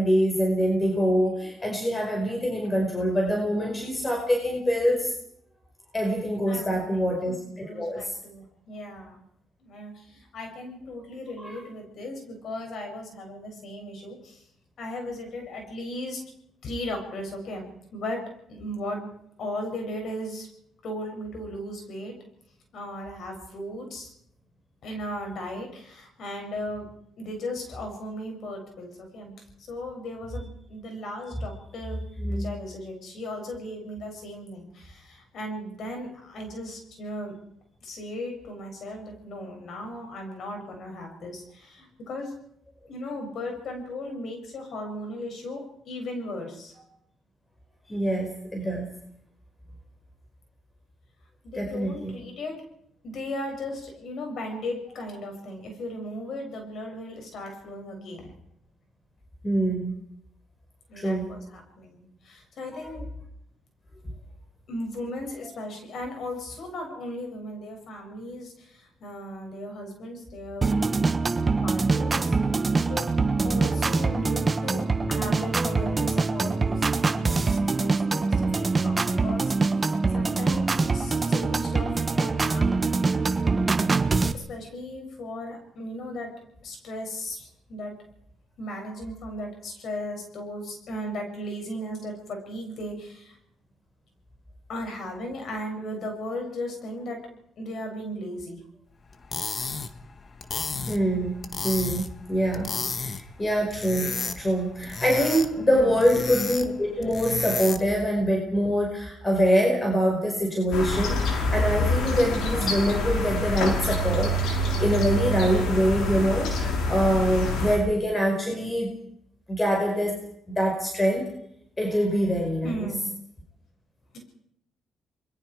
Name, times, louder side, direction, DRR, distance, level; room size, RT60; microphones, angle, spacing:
voice 1, 0.0-5.1 5.9-8.2 11.4-11.6 32.2-32.5 47.9-48.9 51.6-52.2 59.4-59.9 61.0-61.3 71.8-71.9 80.4-80.6 100.9-101.3 101.6-119.0 119.5-120.2 120.6-121.3 121.8-122.9, equal, 20° left, 1 dB, 5.2 m, -25 dB
voice 2, 6.5-7.2 7.5-9.2 9.6-14.4 14.8-16.2 16.6-17.7 17.9-19.1 19.4-20.5 20.8-22.2 22.7-24.1 24.8-26.9 27.2-29.3 29.6-32.0 32.3-37.3 37.8-42.3 42.9-46.7 51.4-52.6 53.0-58.3 60.9-63.0 64.7-70.7 71.6-73.1 73.4-79.8 80.1-82.7 84.3-86.3 86.6-88.0 88.6-93.4 94.7-97.2 97.6-98.6 105.7-106.0 122.6-123.0, left 1 dB, 65° left, 3 dB, 7.3 m, -36 dB
sound 1, 70.6-84.3, right 4 dB, 30° right, 1.4 m, -24 dB
sound 2, 99.1-108.0, left 4 dB, 40° left, 1.6 m, -33 dB
sound 3, 110.7-117.8, left 1 dB, 85° left, 5.4 m, -26 dB
30.0 x 21.5 x 4.9 m, 0.75 s
cardioid pair, 90°, 0 cm